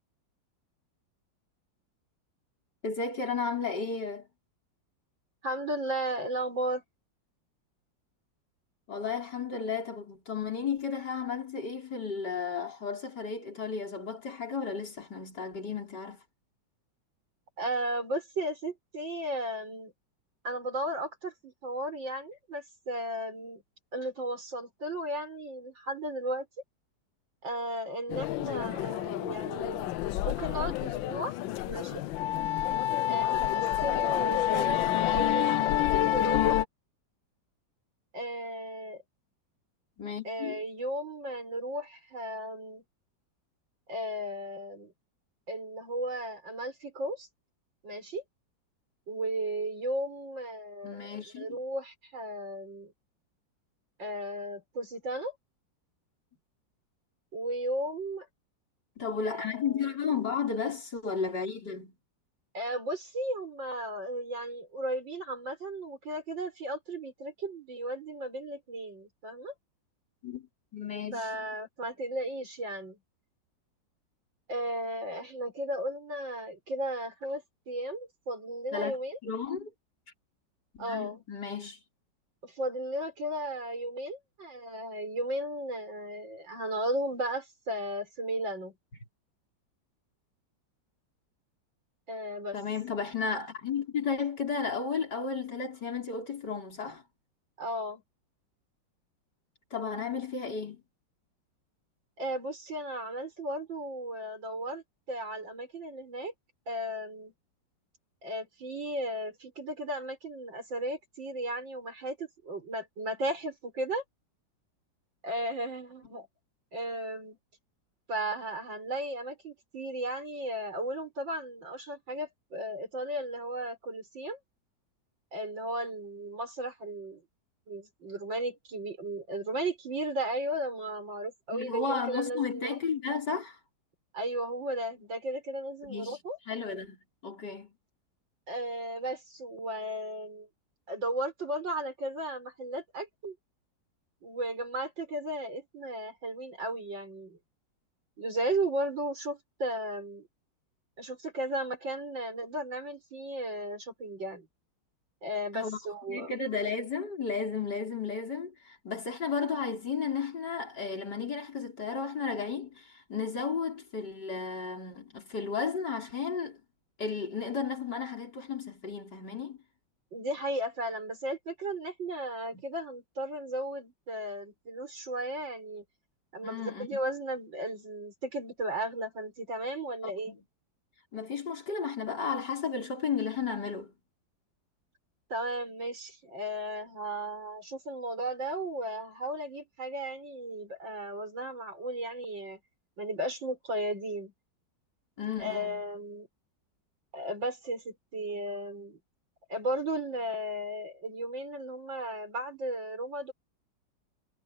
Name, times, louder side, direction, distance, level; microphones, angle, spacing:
voice 1, 2.8-4.3 8.9-16.2 40.0-40.6 50.8-51.6 59.0-61.9 70.2-70.5 70.7-71.2 78.7-79.0 79.2-79.7 80.8-81.8 92.5-97.0 99.7-100.8 131.5-133.6 135.8-136.2 136.5-137.7 155.5-155.8 156.1-166.6 167.0-169.6 172.5-172.6 176.4-176.9 180.0-180.4 181.1-183.9 195.2-195.8, left 5 dB, 60° left, 5.6 m, -33 dB
voice 2, 5.4-6.8 17.6-19.9 20.4-23.6 23.9-26.5 27.4-29.9 30.2-31.3 31.7-32.0 33.1-34.8 35.1-36.6 38.1-39.0 40.2-42.8 43.9-44.9 45.5-47.3 47.8-48.2 49.1-52.9 54.0-55.3 57.3-58.3 59.2-59.9 62.5-69.5 71.1-73.0 74.5-79.2 80.8-81.2 82.4-88.7 92.1-92.6 97.6-98.0 102.2-106.3 106.7-107.3 108.2-114.0 115.2-116.3 116.7-117.4 118.1-124.4 125.3-127.2 127.7-132.8 134.1-136.4 138.5-140.5 140.9-143.4 144.2-147.4 148.2-150.3 151.0-154.5 155.2-156.3 170.1-175.8 176.3-180.3 185.3-192.6 193.0-194.3 195.4-196.3 197.1-199.0 199.5-203.3, right 1 dB, 75° right, 7.5 m, -35 dB
sound 1, 28.1-36.7, left 13 dB, 80° left, 1.4 m, -28 dB
omnidirectional pair, 2.0 m